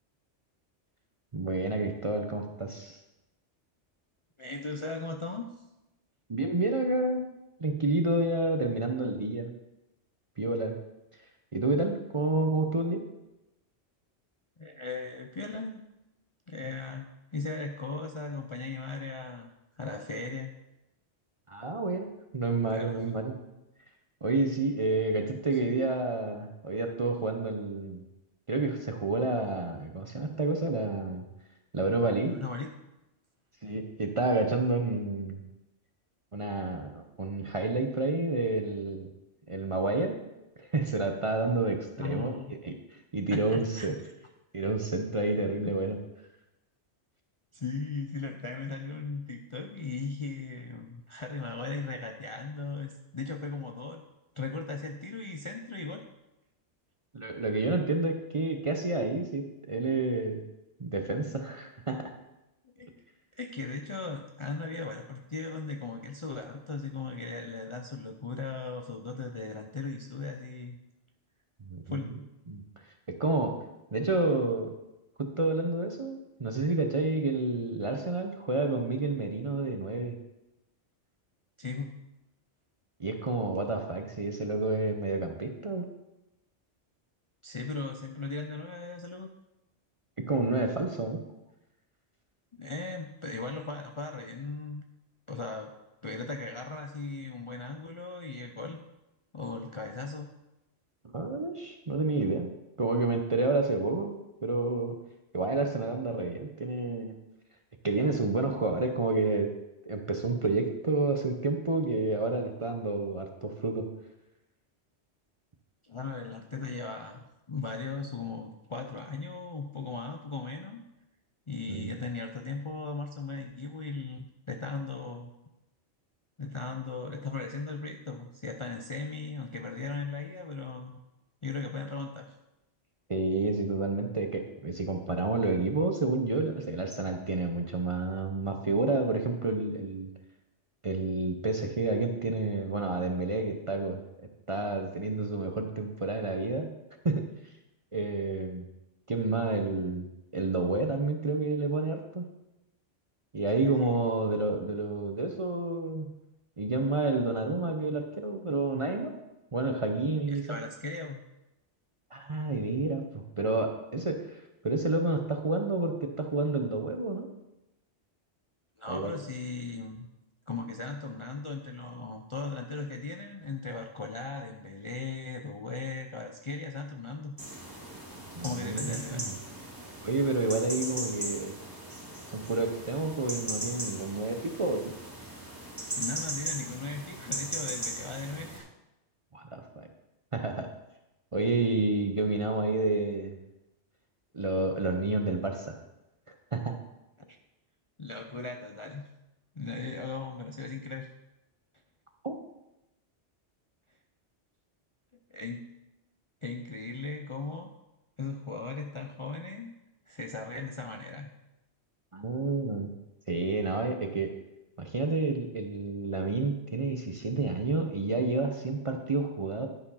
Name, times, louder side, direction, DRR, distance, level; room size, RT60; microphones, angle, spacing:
voice 1, 1.3-3.0 6.3-7.2 7.6-9.5 10.4-10.8 11.5-13.0 21.5-23.4 24.2-28.0 28.5-31.3 31.7-32.4 33.6-35.4 36.3-39.1 39.5-40.2 40.6-42.3 42.6-44.0 44.5-46.0 57.1-60.4 60.8-62.1 71.6-72.0 72.5-72.6 73.1-73.6 73.9-74.7 75.2-80.2 83.0-85.8 90.2-91.2 101.0-102.5 102.8-105.0 105.3-107.2 107.8-109.5 109.9-113.9 121.7-121.9 133.1-140.1 140.8-144.0 144.5-146.7 147.0-147.3 147.9-148.7 149.1-150.1 150.3-152.3 153.3-156.1 156.6-159.1 159.5-160.6 162.1-167.3 168.9-169.1 178.4-179.3 180.0-181.6 182.3-184.9 189.3-189.9 190.3-190.7 191.3-193.4 194.3-195.8 196.5-196.8 202.2-202.4 212.1-212.9 213.3-214.3 214.8-219.7, right 3 dB, 35° right, 4 dB, 0.7 m, -29 dB
voice 2, 4.4-5.5 14.6-15.8 16.5-19.5 19.8-20.5 22.7-22.9 25.6-25.7 32.3-32.7 42.0-42.6 43.3-44.0 45.6-45.7 47.5-54.0 54.4-56.0 62.6-62.9 63.4-70.8 71.9-72.1 81.6-82.0 87.4-89.3 92.5-94.8 95.3-95.8 96.0-98.8 99.3-100.3 115.8-120.8 121.5-125.3 126.4-131.0 131.4-132.4 153.6-153.7 160.3-161.2 168.8-170.1 170.5-177.4 178.4-179.3 185.8-188.6 197.2-197.4 198.0-199.0 199.5-201.1 205.3-205.7 206.4-207.7 208.2-209.7 210.1-211.3, left 4 dB, 40° left, 2 dB, 0.5 m, -37 dB
sound 1, 177.4-188.6, right 1 dB, 15° right, 2.2 m, -38 dB
11.0 x 4.6 x 5.6 m, 0.95 s
omnidirectional pair, 1.2 m